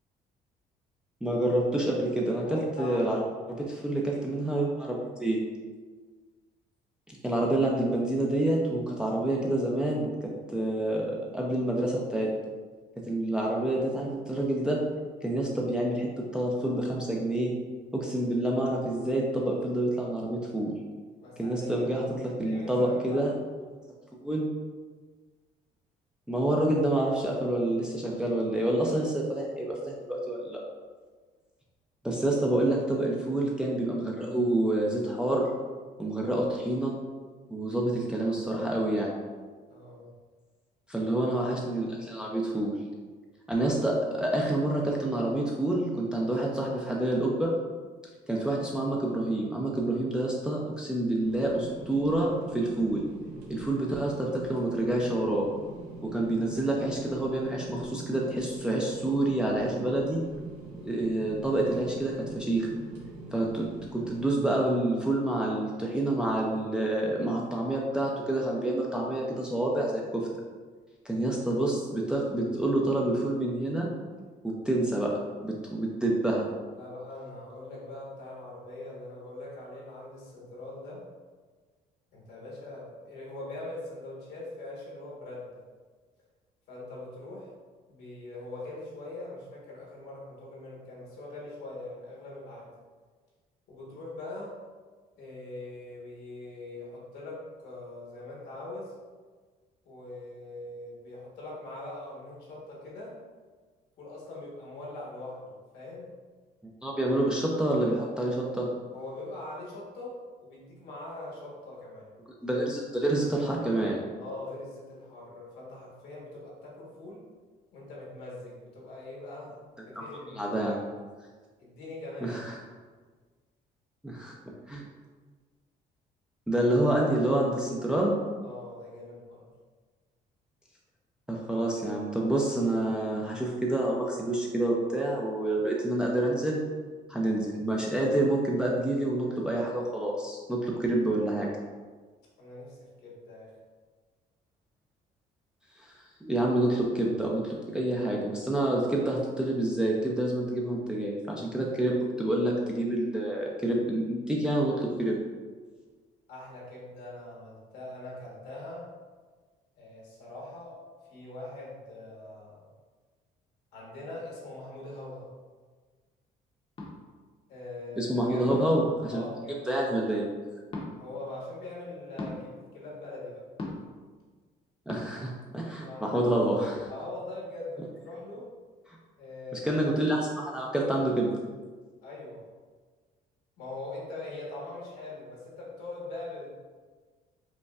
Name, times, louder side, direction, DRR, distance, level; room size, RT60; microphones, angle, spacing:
voice 1, 1.2-3.2 3.5-5.4 7.1-12.3 13.1-14.8 15.2-17.5 17.9-20.7 21.4-23.3 24.2-24.5 26.3-30.6 32.0-35.4 36.0-37.0 37.5-39.1 40.9-42.8 43.5-47.5 48.3-53.1 53.5-55.5 56.0-60.2 60.8-62.7 63.3-70.3 71.1-73.9 74.4-76.5 106.8-108.7 112.4-114.0 120.0-120.1 120.4-120.8 122.2-122.5 124.0-124.8 126.5-128.1 131.3-136.6 137.1-141.5 145.9-146.0 146.2-155.2 168.0-169.2 169.7-170.3 174.9-176.9 179.5-181.3, right 1 dB, 5° right, -3 dB, 0.4 m, -28 dB
voice 2, 2.4-3.0 21.2-22.1 22.4-23.3 32.1-32.3 39.7-40.1 76.8-81.1 82.1-85.6 86.7-87.5 87.9-92.7 93.7-94.5 95.2-98.9 99.8-103.2 104.0-106.1 108.9-112.1 114.2-117.3 117.7-119.6 119.9-120.7 121.6-122.4 122.7-122.8 128.4-129.5 142.4-143.5 156.3-158.9 159.8-160.8 161.1-162.7 163.7-165.4 167.5-168.4 169.1-169.7 171.0-173.5 175.9-176.4 176.9-178.5 179.2-179.9 182.0-182.5 183.6-186.5, left 2 dB, 75° left, -4 dB, 1.3 m, -42 dB
sound 1, 51.2-64.3, right 2 dB, 75° right, 0.9 m, -44 dB
sound 2, 166.8-166.9 168.5-168.8 170.7-170.9 172.2-172.4 173.6-173.9 174.9-175.0, left 2 dB, 30° left, 0.7 m, -37 dB
5.2 x 2.2 x 2.4 m, 1.4 s
cardioid pair, 110°, 17 cm